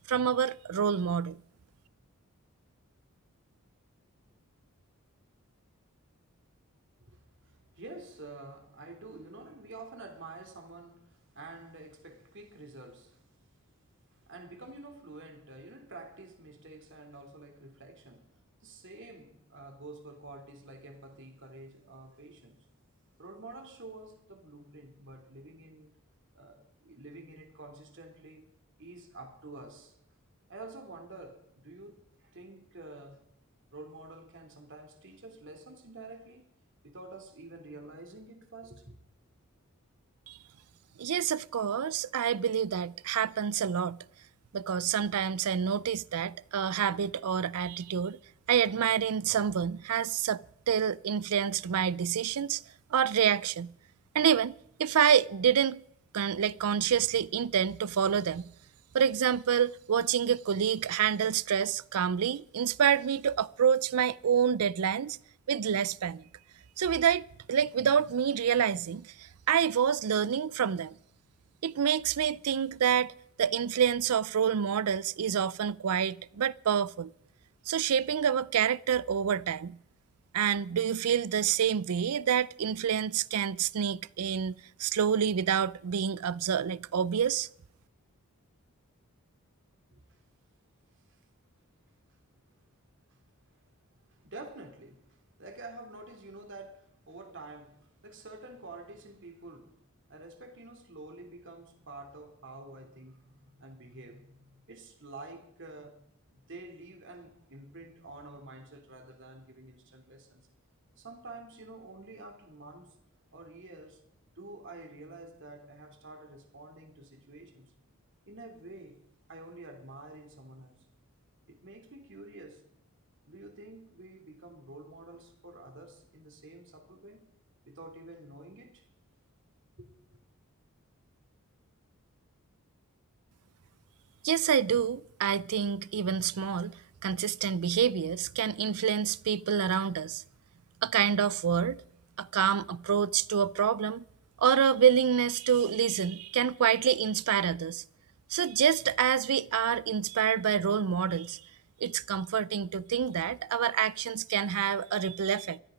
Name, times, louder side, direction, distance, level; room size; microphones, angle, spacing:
voice 1, 0.1-1.4 40.3-40.4 41.0-44.0 44.5-48.2 48.5-50.4 50.7-52.6 52.9-53.7 54.1-54.5 54.8-55.8 56.1-58.5 58.9-65.2 65.5-66.2 66.8-71.0 71.6-73.1 73.4-77.1 77.7-79.8 80.3-84.5 84.8-87.5 134.2-136.7 137.0-140.2 140.8-141.8 142.2-144.0 144.4-147.8 148.3-151.4 151.8-155.6, right 8 dB, 85° right, 0.5 m, -27 dB
voice 2, 7.0-13.3 14.1-22.7 23.2-26.0 26.3-28.4 28.8-30.0 30.5-33.2 33.7-36.5 36.8-38.9 89.9-90.2 91.0-91.3 92.1-92.2 93.1-93.7 94.0-99.8 100.1-106.0 106.3-110.5 111.0-113.0 113.3-114.0 114.3-117.7 118.3-119.0 119.3-120.9 121.5-122.6 123.3-127.3 127.7-128.9 129.8-130.2, right 2 dB, 55° right, 2.9 m, -48 dB
16.5 x 13.0 x 5.1 m
head